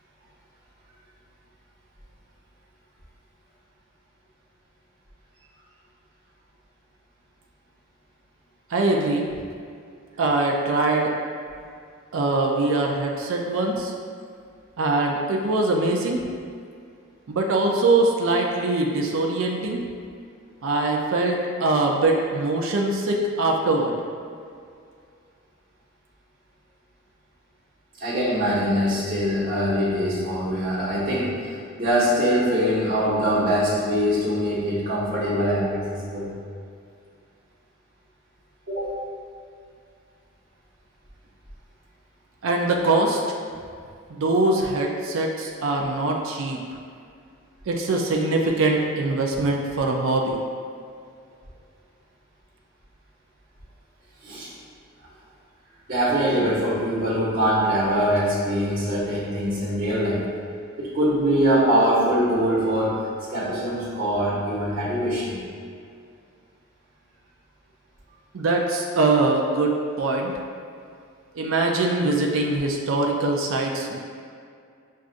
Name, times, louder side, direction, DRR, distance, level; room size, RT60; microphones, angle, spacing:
voice 1, 8.7-9.3 10.2-11.1 12.1-13.9 14.8-16.2 17.3-19.8 20.6-24.0 42.4-43.2 44.1-46.6 47.7-50.4 68.3-70.3 71.3-74.0, right 2 dB, 75° right, 1 dB, 0.4 m, -22 dB
voice 2, 28.0-36.3 38.7-39.0 54.2-54.5 55.9-60.2 60.8-63.0 63.3-65.4, equal, 45° right, -11 dB, 1.0 m, -23 dB
6.4 x 2.4 x 2.5 m, 2.3 s
head